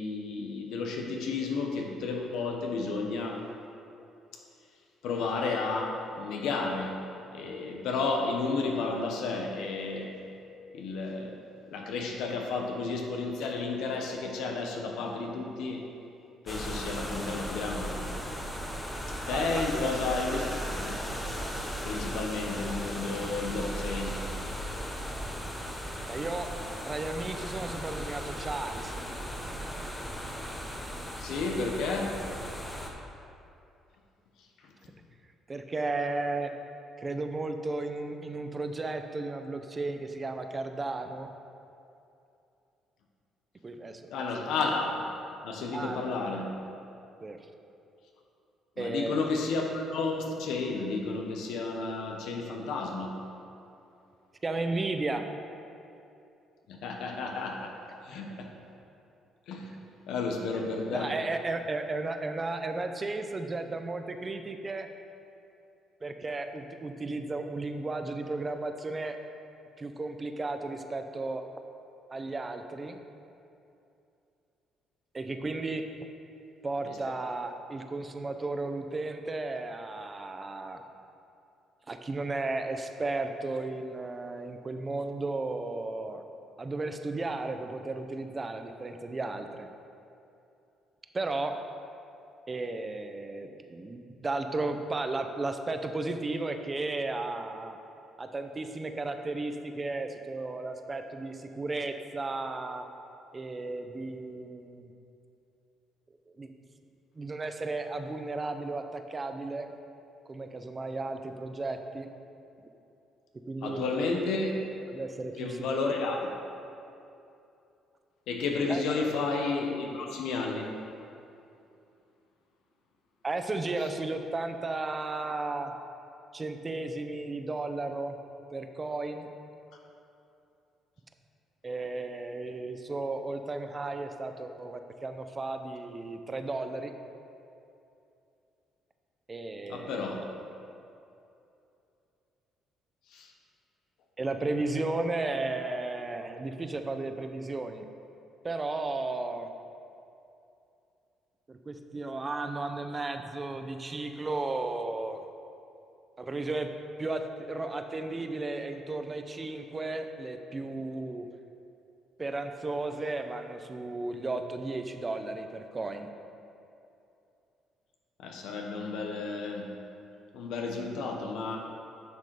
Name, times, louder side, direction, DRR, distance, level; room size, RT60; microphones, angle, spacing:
voice 1, 0.0-3.4 5.0-7.0 7.3-10.1 10.7-11.4 11.7-15.8 16.4-17.9 19.3-20.9 21.8-24.2 31.2-32.2 34.6-34.7 44.1-44.9 45.4-46.5 48.8-53.1 56.7-57.7 58.0-58.5 59.5-59.7 60.1-61.1 76.9-77.0 113.6-114.5 115.4-116.3 118.3-120.7 139.7-140.2 143.1-143.3 168.2-169.7 170.3-171.6, left 3 dB, 80° left, 1 dB, 1.3 m, -32 dB
sound 1, 16.5-32.9, equal, 10° left, 1.2 m, -36 dB
voice 2, 26.1-26.5 26.8-29.1 35.5-36.5 37.0-41.3 43.6-44.1 45.7-46.2 47.2-47.4 48.8-49.2 54.4-55.3 60.9-64.9 66.0-69.2 69.8-71.4 72.1-73.0 75.1-76.1 76.6-80.8 81.9-86.2 86.6-89.7 91.1-91.6 92.5-97.8 98.2-102.8 103.3-104.9 106.4-106.5 107.2-109.7 110.3-112.1 113.5-113.9 114.9-115.6 118.7-119.1 123.2-125.7 126.3-128.2 128.5-129.3 131.6-136.9 139.3-140.2 144.2-147.9 148.4-149.5 151.5-155.3 156.2-156.7 157.0-161.3 162.2-166.1, right 2 dB, 20° right, 6 dB, 0.7 m, -34 dB
10.5 x 6.5 x 4.9 m, 2.7 s
cardioid pair, 125°, 0 cm